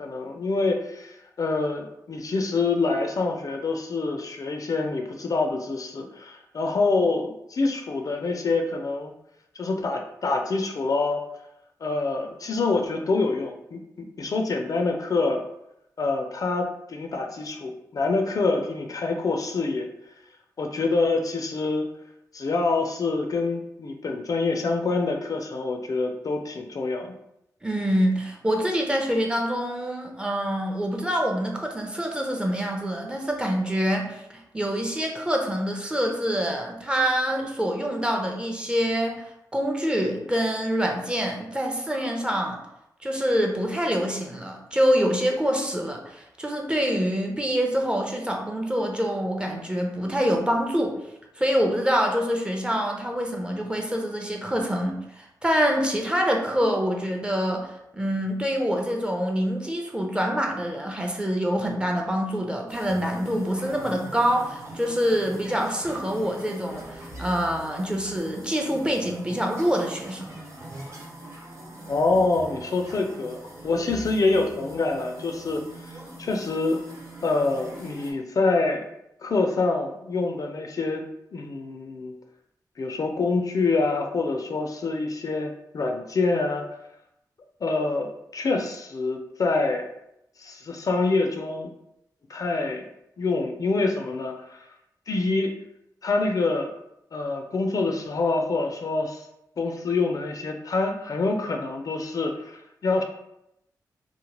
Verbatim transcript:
可能因为呃，你其实来上学都是学一些你不知道的知识，然后基础的那些可能就是打打基础咯，呃，其实我觉得都有用。你你你说简单的课，呃，它给你打基础，难的课给你开阔视野。我觉得其实只要是跟你本专业相关的课程，我觉得都挺重要的。嗯，我自己在学习当中，嗯，我不知道我们的课程设置是什么样子的，但是感觉有一些课程的设置，它所用到的一些工具跟软件，在市面上就是不太流行了，就有些过时了，就是对于毕业之后去找工作，就我感觉不太有帮助，所以我不知道就是学校它为什么就会设置这些课程。但其他的课，我觉得，嗯，对于我这种零基础转码的人，还是有很大的帮助的。它的难度不是那么的高，就是比较适合我这种，呃，就是技术背景比较弱的学生。哦，你说这个，我其实也有同感啊，就是确实，呃，你在课上用的那些，嗯，比如说工具啊，或者说是一些软件啊，呃，确实在商业中不太用，因为什么呢？第一，他那个呃工作的时候啊，或者说公司用的那些，它很有可能都是要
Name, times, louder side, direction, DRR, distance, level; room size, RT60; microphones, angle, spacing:
voice 1, 0.0-9.1 9.6-11.2 11.8-15.4 16.0-19.9 20.6-21.9 22.3-27.1 71.9-76.8 77.2-78.8 79.2-81.0 81.3-82.1 82.8-86.6 87.6-89.8 90.4-91.7 92.3-92.8 93.2-94.6 95.1-95.5 96.0-96.7 97.1-99.2 99.6-103.0, left 3 dB, 55° left, 3 dB, 0.4 m, -26 dB
voice 2, 27.6-39.2 39.5-42.6 43.0-50.9 51.4-70.3, equal, 15° right, 1 dB, 0.5 m, -26 dB
sound 1, 62.7-78.1, right 1 dB, 40° right, 0.9 m, -42 dB
2.9 x 2.1 x 2.9 m, 0.82 s
cardioid pair, 80°, 7 cm